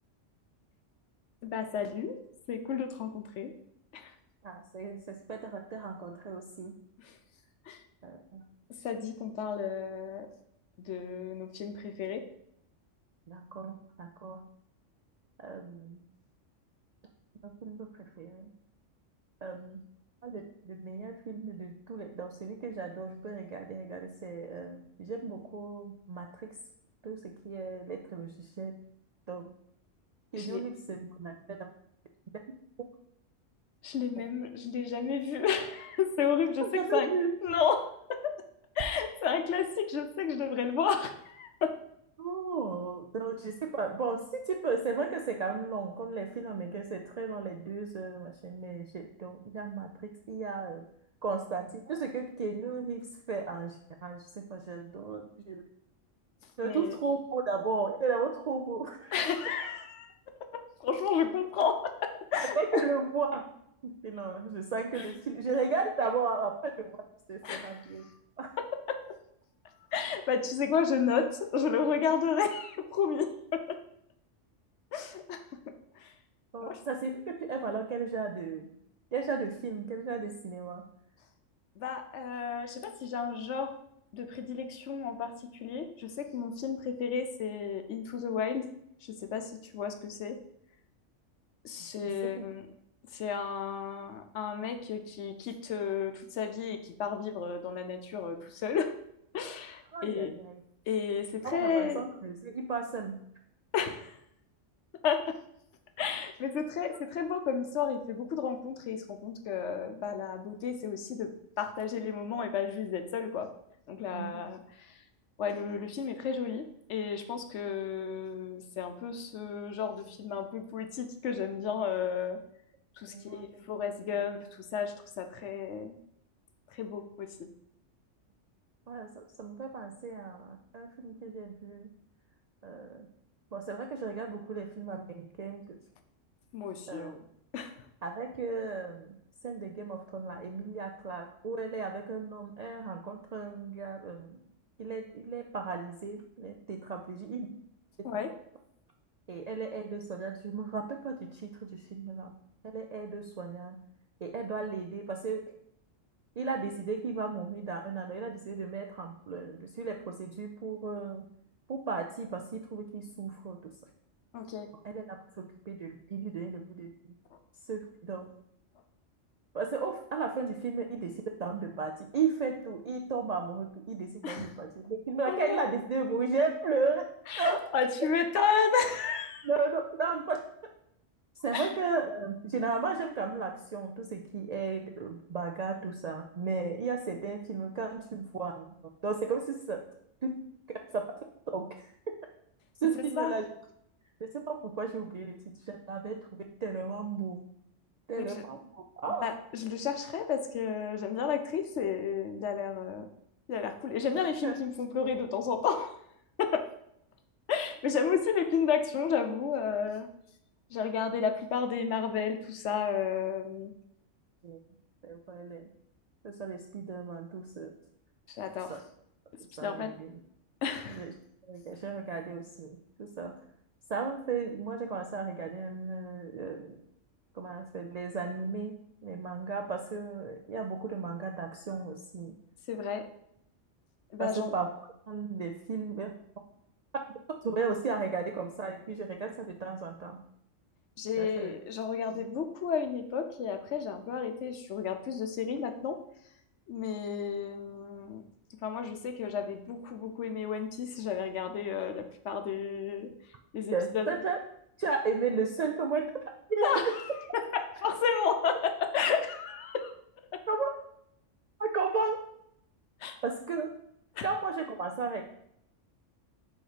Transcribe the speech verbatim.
Bah salut, c'est cool de te rencontrer. Ah, c'est c'est super de te rencontrer aussi. Euh, Ça dit qu'on parle euh, de nos films préférés. d'accord, d'accord. Euh, Mon film préféré. Euh, moi, le, le meilleur film de tous les... Donc, celui que j'adore, je peux regarder, regarder, c'est... euh, j'aime beaucoup Matrix, tout ce qui est les trilogies. Donc, Je Keanu Reeves, l'ai, c'est mon acteur. J'aime beaucoup. je l'ai même, je l'ai jamais vu. C'est horrible, je sais que c'est un... Non, c'est un classique, je sais que je devrais le voir. Oh, donc je sais pas. Bon, si tu peux, c'est vrai que c'est quand même long, comme les films américains, c'est très long, les deux heures, machin, mais j'ai- donc, il y a Matrix, il y a euh, Constantine, tout ce que Keanu Reeves fait en général, je sais pas, j'adore, je, je le trouve Mais trop beau d'abord, il est d'abord trop beau, franchement, je comprends. dès que je le vois, et non, je sens que le film, je regarde d'abord, après je vois ce que c'est rendu. Bah tu sais quoi, je note, je le regarderai, promis. Moi, ça signifie que tu aimes alors quel genre de, quel genre de film, quel genre de cinéma? Bah, euh, je sais pas si j'ai un genre de prédilection en particulier. Je sais que mon film préféré c'est Into the Wild. Je sais pas si tu vois ce que c'est. Je sais C'est pas. c'est un, un mec qui quitte euh, toute sa vie et qui part vivre dans la nature euh, tout seul. Aïe, aïe, Et, aïe. et c'est Non, papa, ils sont très... creusés, ils passent. Mais c'est très, c'est très beau comme histoire, il fait beaucoup de rencontres et il se rend compte que bah, la beauté c'est aussi de partager les moments et pas juste d'être seul quoi. Donc la, ouais, le, le film est très joli et je pense que c'est un peu ce genre de film un peu poétique que j'aime bien, euh, tout ce qui est Forrest Gump, tout ça, je trouve ça très, très beau aussi. Ouais, ça, ça me fait penser à un film que j'ai vu. euh, Bon, c'est vrai que je regarde beaucoup les films américains que- Moi aussi, euh, hein. avec euh, celle de Game of Thrones, là, Emilia Clarke, où elle est avec un homme, elle rencontre un gars, euh, il est, il est paralysé, il est tétraplégique, il- Ouais. et elle est aide-soignante. Je ne me rappelle pas du titre du film là. Elle est aide-soignante et elle doit l'aider parce que il a décidé qu'il va mourir dans un an. Il a décidé de mettre en, le- sur les procédures pour, euh, pour partir parce qu'il trouve qu'il souffre, tout ça. Ok. Elle est là pour s'occuper de lui, lui donner le bout de vie. Ce- donc, parce qu'à la fin du film, il décide quand même de partir. Il fait tout, il tombe amoureux, tout, il décide quand même de partir. Le film, quand il a décidé de mourir, j'ai pleuré. Ah, tu m'étonnes! Non, non, non, pas- C'est vrai que euh, généralement j'aime quand même l'action, tout ce qui est euh, bagarre, tout ça. Mais il y a certains films quand tu vois. Donc c'est comme si ça, tout- que ça passe donc. Ce C'est film-là, ça. je ne sais pas pourquoi j'ai oublié le titre. Je l'avais trouvé tellement beau. Ok. Tellement beau. Ah, Bah, je le chercherai parce que j'aime bien l'actrice et il a l'air euh, il a l'air cool. Et j'aime bien les films qui me font pleurer de temps en temps. Mais j'aime aussi les films d'action, j'avoue. euh, J'ai regardé la plupart des Marvel, tout ça. euh, c'est c'est vrai, les- c'est ça, les Spider-Man, tout ça. Tout J'adore. ça. Tout ça, Spider-Man. j'aime bien. J'ai j'ai regardé aussi, tout ça. Ça me fait, moi j'ai commencé à regarder un, euh, euh, comment on appelle, les animés, les mangas, parce que euh, il y a beaucoup de mangas d'action aussi. C'est vrai. Bah, Parce que j'en- parfois, les films, ben, je trouvais aussi à regarder comme ça, et puis je regarde ça de temps en temps. Ça j'ai, fait. j'en regardais beaucoup à une époque et après j'ai un peu arrêté. Je regarde plus de séries maintenant. Mais euh, enfin, moi je sais que j'avais beaucoup beaucoup aimé One Piece. J'avais regardé euh, la plupart des, des Yes. épisodes. Ça, ça, tu as aimé le seul que moi, Forcément! je comprends. Parce que quand moi j'ai commencé avec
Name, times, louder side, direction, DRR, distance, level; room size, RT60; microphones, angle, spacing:
voice 1, 1.4-2.2 2.5-3.5 3.9-4.1 7.0-7.1 7.7-7.8 8.8-10.3 10.8-12.2 30.4-30.6 33.8-36.7 36.9-37.1 37.4-38.4 38.8-41.8 56.6-57.0 59.1-60.1 60.5-62.8 67.4-67.8 68.9-69.1 69.9-73.8 74.9-75.4 76.0-76.1 76.6-76.8 81.8-83.8 84.1-85.3 85.6-88.7 89.0-90.4 91.6-92.7 93.1-98.9 99.3-100.3 100.9-102.0 103.7-104.1 105.0-105.4 106.0-111.3 111.6-113.5 113.9-114.6 115.4-122.4 123.0-126.0 126.7-127.5 136.5-137.2 137.5-137.7 148.0-148.3 164.3-164.7 174.2-174.5 175.3-175.7 177.3-179.5 181.5-181.7 193.2-193.3 198.3-198.4 199.2-203.1 203.5-205.9 206.4-206.7 207.5-210.1 210.7-213.7 218.4-218.8 219.6-219.9 220.6-221.0 232.7-233.0 234.1-234.5 241.0-246.0 246.7-248.2 248.6-253.1 253.5-254.1 256.6-256.8 257.3-259.9 263.0-263.2 264.2-264.3, left 7 dB, 70° left, 7 dB, 0.9 m, -32 dB
voice 2, 4.4-6.7 8.0-8.4 13.3-14.4 15.4-16.0 17.4-18.5 19.4-19.8 20.2-26.5 27.0-28.8 29.3-29.5 30.3-31.4 34.2-34.3 36.6-37.3 42.2-50.8 51.2-55.6 56.6-59.2 62.5-63.5 63.8-67.0 67.3-68.0 68.4-68.5 76.5-78.7 79.1-80.8 92.0-92.5 99.9-100.6 101.4-103.2 114.1-114.4 123.1-123.5 128.9-131.9 132.6-133.1 133.5-135.8 136.9-137.1 138.0-139.2 139.4-144.4 144.8-147.5 149.3-152.3 152.6-153.8 154.2-155.5 156.4-161.3 161.7-163.7 164.8-166.9 167.7-168.3 169.5-177.0 177.4-177.6 178.0-178.1 179.4-180.4 181.4-188.7 189.0-189.8 190.2-190.3 190.9-191.0 191.5-192.1 192.8-193.4 194.3-197.4 198.1-198.7 199.0-199.3 204.4-204.5 214.4-214.6 215.0-215.7 216.2-217.7 218.7-218.8 219.6-220.2 220.9-221.1 221.4-223.3 223.9-226.8 227.3-228.7 229.0-232.3 234.2-234.7 235.1-236.1 237.4-240.2 241.2-241.5 242.1-242.2 253.7-254.4 254.8-256.2 256.5-257.0 260.5-260.8 261.6-262.2 263.2-263.7 264.2-265.2, right 4 dB, 60° right, 3 dB, 0.4 m, -35 dB
6.4 x 3.1 x 4.9 m, 0.73 s
omnidirectional pair, 1.3 m